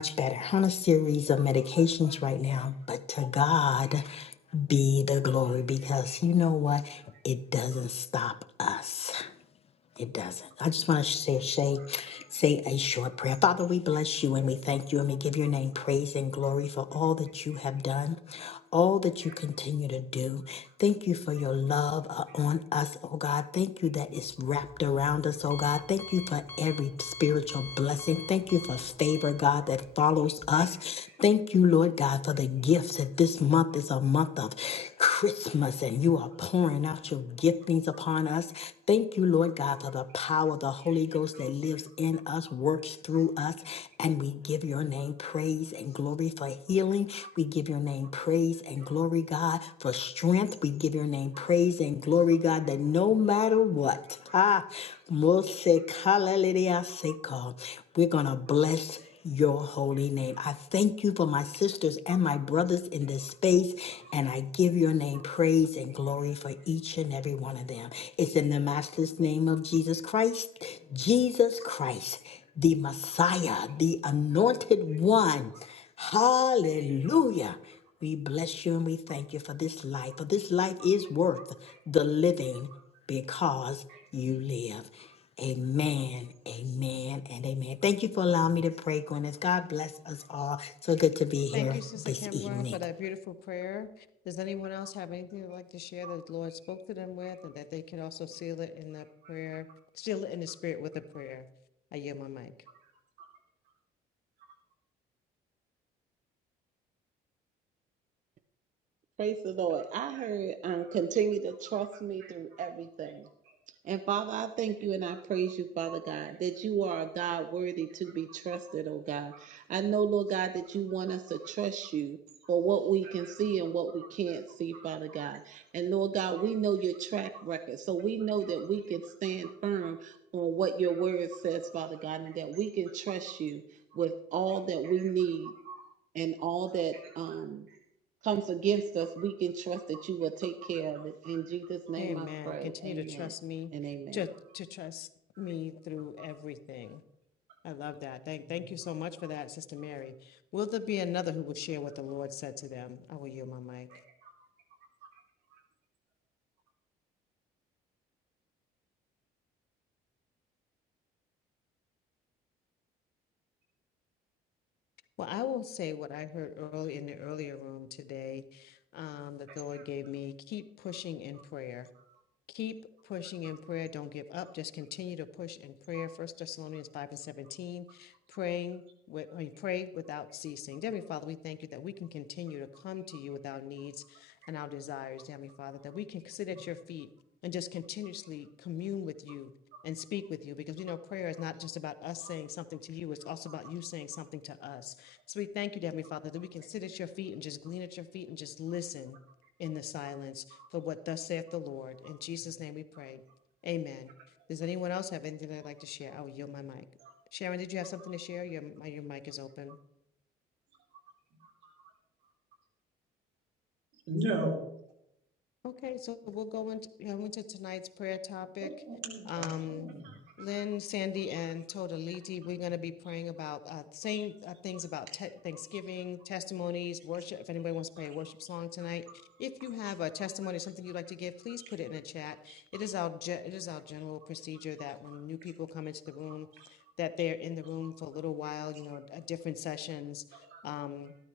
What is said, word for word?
better. I'm on a series of medications right now, but to God be the glory, because you know what? It doesn't stop us. It doesn't. I just want to say, say, say a short prayer. Father, we bless you and we thank you and we give your name praise and glory for all that you have done, all that you continue to do. Thank you for your love uh, on us, oh God. Thank you that it's wrapped around us, oh God. Thank you for every spiritual blessing. Thank you for favor, God, that follows us. Thank you, Lord God, for the gifts that this month is a month of Christmas and you are pouring out your giftings upon us. Thank you, Lord God, for the power of the Holy Ghost that lives in us, works through us, and we give your name praise and glory for healing. We give your name praise and glory, God, for strength. We give your name praise and glory, God, that no matter what, ah, Mose Kalalidia Seka, we're going to bless your holy name. I thank you for my sisters and my brothers in this space, and I give your name praise and glory for each and every one of them. It's in the matchless name of Jesus Christ, Jesus Christ, the Messiah, the anointed one. Hallelujah. We bless you and we thank you for this life, for this life is worth the living because you live. Amen, amen, and amen. Thank you for allowing me to pray, Gwyneth. God bless us all. So good to be Thank here you, Sister this Kimbra, evening. for that beautiful prayer. Does anyone else have anything they'd like to share that the Lord spoke to them with, and that they can also seal it in the prayer, seal it in the spirit with a prayer? I yield my mic. Praise the Lord. I heard um, continue to trust me through everything. And Father, I thank you and I praise you, Father God, that you are a God worthy to be trusted, oh God. I know, Lord God, that you want us to trust you for what we can see and what we can't see, Father God. And Lord God, we know your track record. So we know that we can stand firm on what your word says, Father God, and that we can trust you with all that we need and all that um comes against us, we can trust that you will take care of it. In Jesus' name I Amen. pray. Continue to Amen trust me, and amen. to, to trust me through everything. I love that. Thank, thank you so much for that, Sister Mary. Will there be another who will share what the Lord said to them? I will yield my mic. Well, I will say what I heard early in the earlier room today, um, that the Lord gave me. Keep pushing in prayer. Keep pushing in prayer. Don't give up. Just continue to push in prayer. First Thessalonians five and seventeen, praying with, I mean, pray without ceasing. Heavenly Father, we thank you that we can continue to come to you with our needs and our desires, Heavenly Father, that we can sit at your feet and just continuously commune with you and speak with you, because we know prayer is not just about us saying something to you, it's also about you saying something to us. So we thank you, Heavenly Father, that we can sit at your feet and just glean at your feet and just listen in the silence for what thus saith the Lord. In Jesus' name we pray. Amen. Does anyone else have anything they'd like to share? I will yield my mic. Sharon, did you have something to share? Your, your mic is open. No. Okay, so we'll go into, go into tonight's prayer topic. Um, Lynn, Sandy, and Todaliti, we're going to be praying about uh, saying uh, things about te- Thanksgiving, testimonies, worship. If anybody wants to play a worship song tonight, if you have a testimony, something you'd like to give, please put it in the chat. It is our ge- it is our general procedure that when new people come into the room, that they're in the room for a little while, you know, at different sessions. Um,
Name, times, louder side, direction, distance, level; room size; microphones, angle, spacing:
voice 1, 0.0-9.4 10.0-77.8 78.0-82.7 83.1-83.8 84.1-85.1 85.4-92.8, left 7 dB, 35° left, 0.5 m, -28 dB
voice 2, 11.8-12.2 13.0-13.1 16.4-16.5 17.5-17.6 19.2-19.5 20.6-20.7 21.4-21.5 22.3-22.5 23.3-23.4 27.8-28.0 29.6-29.7 30.5-30.7 39.7-39.8 40.8-41.0 41.3-41.7 42.1-42.2 43.1-43.2 48.8-49.0 54.3-54.4 57.0-57.1 60.3-60.4 62.1-62.4 63.0-63.1 65.1-65.2 66.6-66.7 67.7-67.8 69.5-69.6 76.7-77.2 79.1-79.2 80.8-81.5 82.5-82.6 83.9-84.1 85.0-85.1 85.7-85.8 96.0-96.2 99.2-99.4 103.2-103.3 110.1-110.2 110.8-111.0 112.2-112.7 115.1-115.2 115.9-116.0 116.9-117.0 118.0-118.1 121.3-121.4 123.0-123.3 124.7-125.2 126.3-126.4 132.2-132.4 133.9-134.0 134.8-134.9 135.6-135.8 137.3-137.4 137.7-137.8 139.9-140.0 141.2-141.4 141.9-142.2 145.3-145.5 146.2-146.3 148.4-148.6 149.2-149.4 153.9-154.5 155.0-155.2 155.5-155.6 169.5-169.8 171.3-171.4 173.4-173.6 175.9-176.1 184.4-184.5 186.5-186.6 192.2-192.3 193.4-193.5 194.1-194.2 200.5-200.7 202.0-202.1 202.9-203.0 207.0-207.1 208.0-208.1 210.9-211.0 211.4-211.7 214.1-214.6 218.6-220.6 223.1-223.2 223.4-223.5 224.0-224.2 225.5-225.8 231.6-231.7 232.5-232.8 234.5-235.2 236.2-236.7 237.8-237.9 238.7-238.8 240.3-240.6, right 2 dB, 80° right, 3.0 m, -43 dB
Alarm, 24.1-30.5, left 3 dB, 15° left, 1.1 m, -45 dB
voice 3, 91.5-99.7 99.9-101.5 101.9-102.5 142.0-144.3 144.5-145.1 145.4-147.0 147.6-153.9 165.2-171.9 172.5-172.8 173.0-187.1 187.4-189.5 189.8-199.2 199.6-203.2 203.6-204.1 204.5-206.8 207.3-209.8 215.6-218.7 219.3-219.9 220.4-229.1 229.4-241.1, left 11 dB, 70° left, 0.7 m, -39 dB
voice 4, 109.2-113.3 113.7-122.2 122.5-135.5 136.1-137.7 138.2-143.3 143.7-144.2, right 8 dB, 50° right, 0.6 m, -32 dB
13.5 x 13.0 x 3.2 m
cardioid pair, 110°, 17 cm